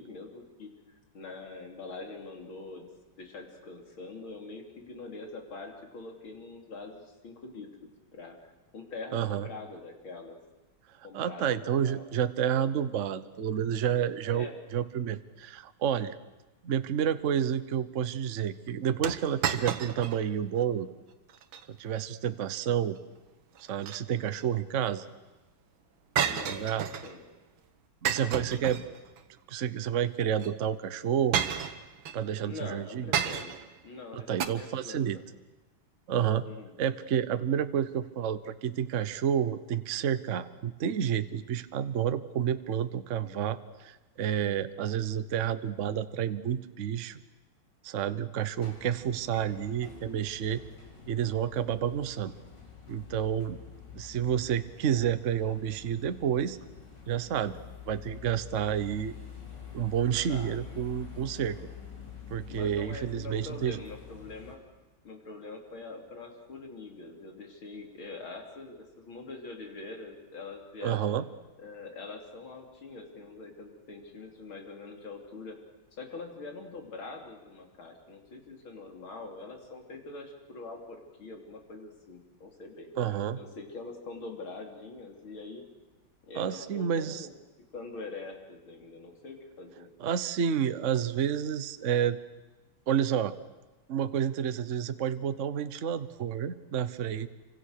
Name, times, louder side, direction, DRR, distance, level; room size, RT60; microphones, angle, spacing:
voice 1, 0.0-2.9 3.2-7.7 8.1-10.4 11.0-12.1 14.3-14.5 26.3-27.3 28.5-28.8 32.4-33.5 33.8-35.1 36.5-36.8 60.3-60.5 62.5-64.6 65.0-71.1 71.6-75.6 75.9-82.9 83.4-85.7 86.3-87.3 87.7-89.9, left 3 dB, 85° left, 3 dB, 4.0 m, -44 dB
voice 2, 9.1-9.5 11.1-16.2 16.6-20.9 21.7-23.0 23.6-25.1 26.4-26.9 28.0-28.8 29.5-31.5 32.1-33.1 34.1-35.2 36.1-36.4 36.8-47.2 47.8-50.6 51.1-52.3 52.9-53.6 53.9-56.6 57.1-57.5 57.9-59.1 59.7-61.6 62.3-63.8 70.8-71.3 83.0-83.4 86.4-87.3 90.0-92.2 92.9-93.3 93.9-97.3, right 9 dB, 50° right, 12 dB, 1.0 m, -30 dB
Throwing Away Glass, 19.0-20.2 20.6-20.7 21.3-21.6 23.6-24.4 26.2-27.1 28.0-29.2 30.3-30.5 31.3-32.2 33.1-33.7 34.4-34.5, right 8 dB, 80° right, 2.0 m, -31 dB
sound 1, 48.6-64.5, left 7 dB, 60° left, 5.1 m, -47 dB
28.5 x 25.0 x 6.6 m, 1.1 s
omnidirectional pair, 2.2 m